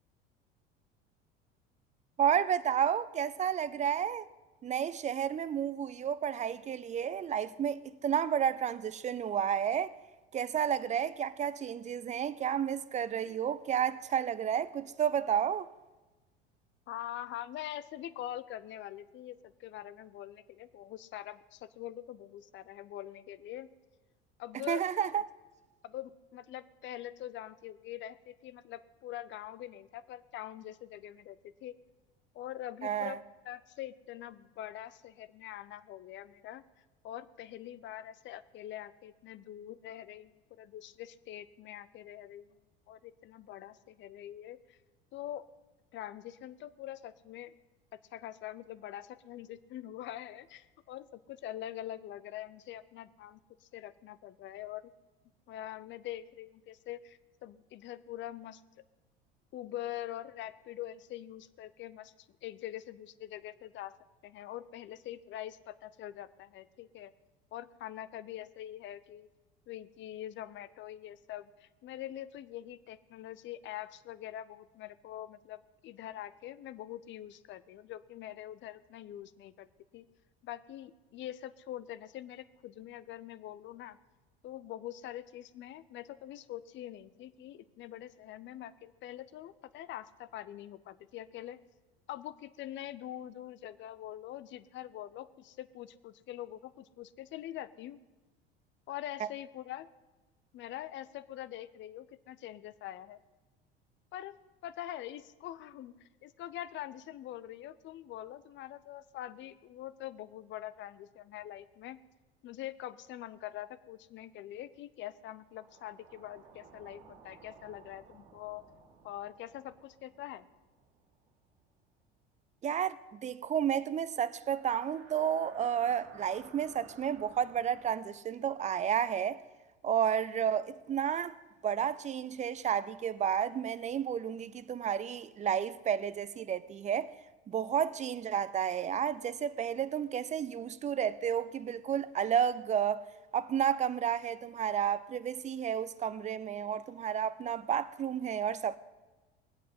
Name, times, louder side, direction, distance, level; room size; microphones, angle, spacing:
voice 1, 2.2-4.3 4.6-9.9 10.3-15.7 24.7-25.2 32.8-33.2 99.2-99.3 122.6-129.4 129.8-131.4 131.6-137.1 137.5-143.0 143.3-148.8, right 9 dB, 25° right, 0.5 m, -31 dB
voice 2, 16.9-23.7 24.4-24.9 25.8-31.8 32.3-33.2 33.5-36.6 37.0-42.5 42.9-44.8 45.1-45.4 45.9-47.5 47.9-54.8 55.5-58.6 59.5-62.1 62.4-64.0 64.2-67.1 67.5-69.3 69.7-79.7 79.9-80.1 80.4-84.0 84.4-91.6 92.1-98.0 98.9-99.9 100.5-103.2 104.1-112.0 112.4-118.6 119.0-120.4, left 12 dB, 40° left, 0.7 m, -44 dB
sound 1, 115.4-122.1 122.3-122.4 124.4-127.9, right 5 dB, 70° right, 1.8 m, -58 dB
20.0 x 8.4 x 5.5 m
figure-of-eight pair, 70°, 30 cm